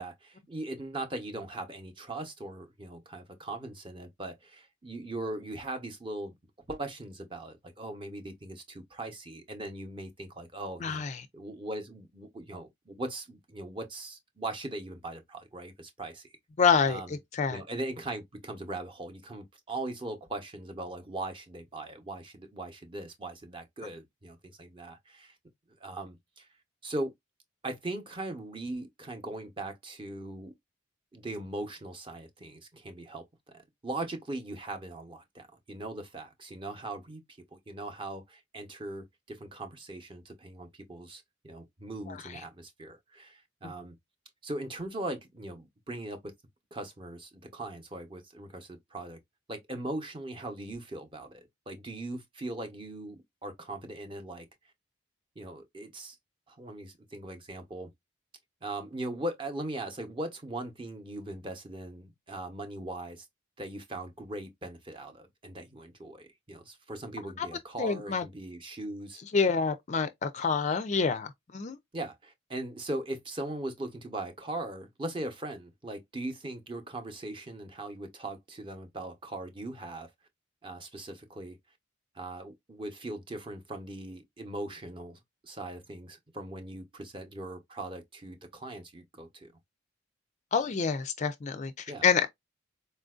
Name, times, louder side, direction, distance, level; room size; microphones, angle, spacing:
voice 1, 0.0-6.3 6.7-11.1 11.3-16.3 16.9-17.1 17.5-25.3 25.8-26.5 26.8-27.1 27.6-30.5 31.1-33.2 33.5-37.2 37.5-43.9 44.4-46.3 46.7-49.2 49.5-54.5 55.4-56.2 56.5-57.9 58.6-63.2 63.6-69.2 71.9-80.1 80.6-81.6 82.1-89.5 91.9-92.1, right 2 dB, 25° right, 0.8 m, -40 dB
voice 2, 10.8-11.3 16.6-17.6 42.1-42.4 43.6-43.7 67.4-67.5 67.8-68.2 69.3-71.8 90.5-92.3, left 5 dB, 35° left, 0.4 m, -27 dB
4.2 x 2.5 x 2.3 m
head